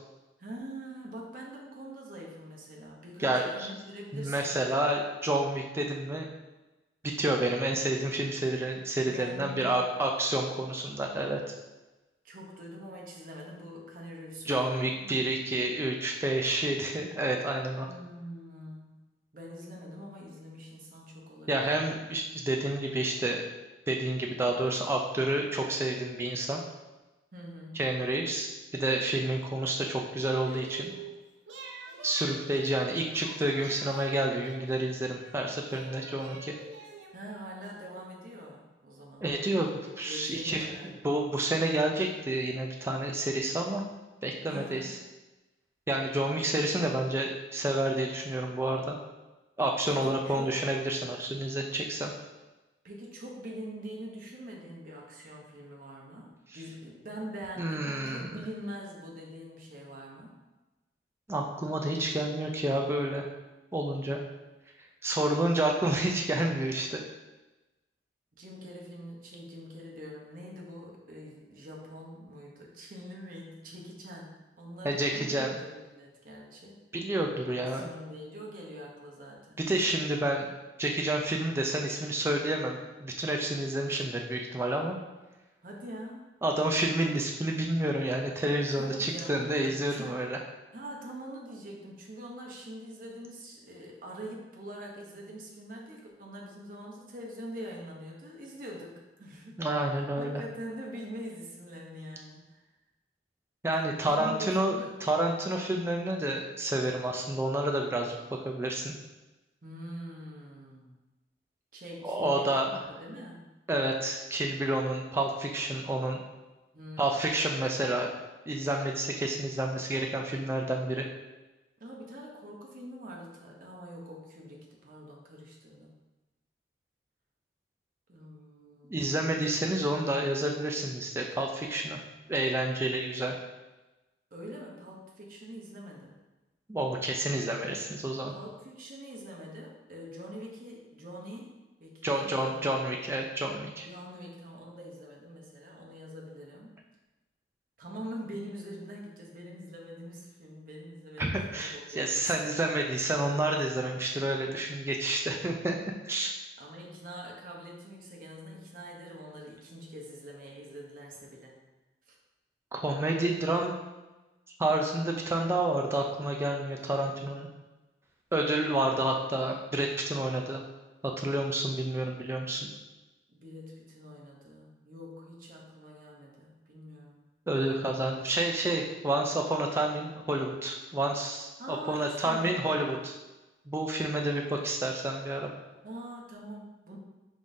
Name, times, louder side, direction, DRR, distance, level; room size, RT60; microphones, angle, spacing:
voice 1, 0.4-4.6 9.1-9.8 12.2-15.2 17.8-19.0 19.3-21.9 27.3-27.8 37.1-39.2 39.8-41.1 44.5-44.9 49.8-50.6 52.8-60.3 68.3-76.8 77.4-79.6 85.6-86.3 88.8-90.2 90.7-99.6 100.2-102.6 104.0-104.9 109.6-110.9 111.7-113.5 116.7-117.2 121.8-125.9 128.1-129.6 134.3-136.1 138.3-141.5 141.8-142.6 143.8-146.8 147.8-152.5 156.6-161.6 162.1-162.2 173.3-177.2 181.6-182.7 185.8-187.0, equal, 50° right, -2 dB, 0.7 m, -44 dB
voice 2, 3.2-3.7 4.1-6.3 7.0-11.4 14.5-17.9 21.5-23.5 23.9-26.6 27.7-30.9 32.0-36.5 39.2-40.7 41.0-43.8 44.2-45.0 45.9-49.0 49.6-52.1 57.6-58.4 61.3-63.3 63.7-64.2 65.0-67.0 74.8-75.6 76.9-77.9 79.6-80.5 80.8-85.0 86.4-90.4 99.6-100.4 103.6-108.2 108.4-109.0 112.0-112.7 113.7-116.2 117.0-118.1 118.5-121.1 128.9-132.0 132.3-133.4 136.7-138.3 142.0-143.9 151.2-155.8 156.0-156.3 162.7-163.7 164.6-167.5 168.3-170.6 171.0-172.7 177.5-183.1 183.7-185.5, right 1 dB, 15° right, 2 dB, 0.3 m, -29 dB
sound 1, 30.4-31.1 31.5-35.4 35.7-38.0, right 4 dB, 90° right, 0.5 m, -46 dB
3.6 x 3.6 x 2.6 m, 1.1 s
head